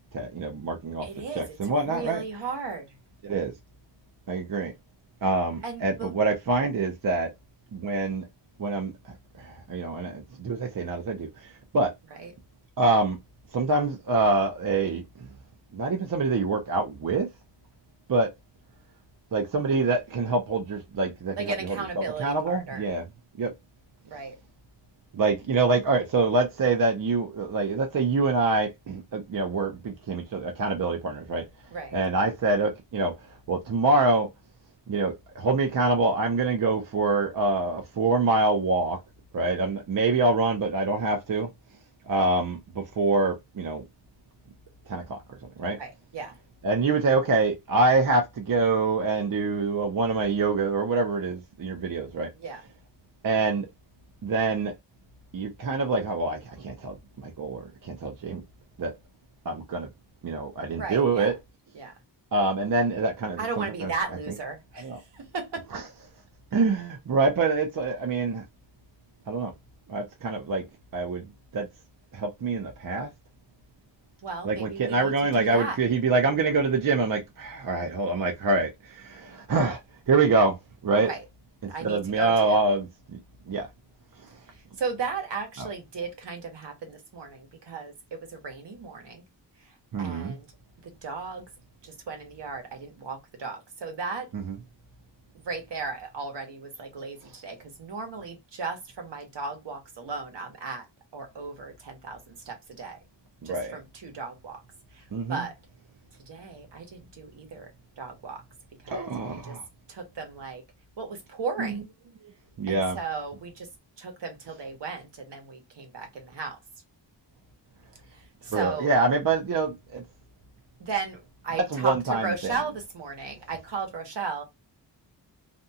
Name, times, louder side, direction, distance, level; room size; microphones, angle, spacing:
voice 1, 0.1-1.1 1.3-2.2 3.2-3.5 4.3-4.7 5.2-7.3 7.7-8.3 8.6-11.9 12.8-13.2 13.5-15.0 15.7-17.3 18.1-18.3 19.3-21.5 22.2-23.0 23.4-23.5 25.1-31.5 31.9-34.3 34.9-39.0 39.3-41.5 42.1-43.8 44.9-45.2 45.6-45.8 46.6-52.3 53.2-53.7 54.2-54.7 55.3-58.4 58.8-58.9 59.4-59.9 60.2-61.3 62.3-63.9 64.8-65.0 66.5-68.4 69.3-69.5 69.9-70.7 70.9-71.3 71.5-71.7 72.1-73.1 74.4-79.8 80.1-80.6 80.8-81.1 81.6-83.2 83.5-83.7 89.9-90.3 94.3-94.4 103.4-103.7 105.1-105.5 108.9-109.6 111.6-111.7 112.6-113.0 118.5-120.0 121.6-122.5, right 3 dB, 50° right, 0.6 m, -25 dB
voice 2, 1.0-3.0 5.6-6.1 12.2-12.3 21.4-22.9 24.0-24.4 31.7-32.0 45.7-46.4 52.3-52.6 60.7-61.3 61.7-61.9 63.4-65.8 74.2-75.8 81.0-81.2 81.7-82.6 84.4-89.2 89.6-90.5 90.8-91.5 91.8-94.3 95.4-100.9 101.1-103.0 103.4-104.6 104.9-105.5 106.2-107.7 108.0-108.4 108.8-109.6 109.9-110.6 111.0-111.8 112.7-113.7 114.0-116.6 118.1-118.9 120.8-124.4, right 4 dB, 70° right, 1.1 m, -36 dB
2.6 x 2.3 x 2.7 m
wide cardioid pair, 150°, 44 cm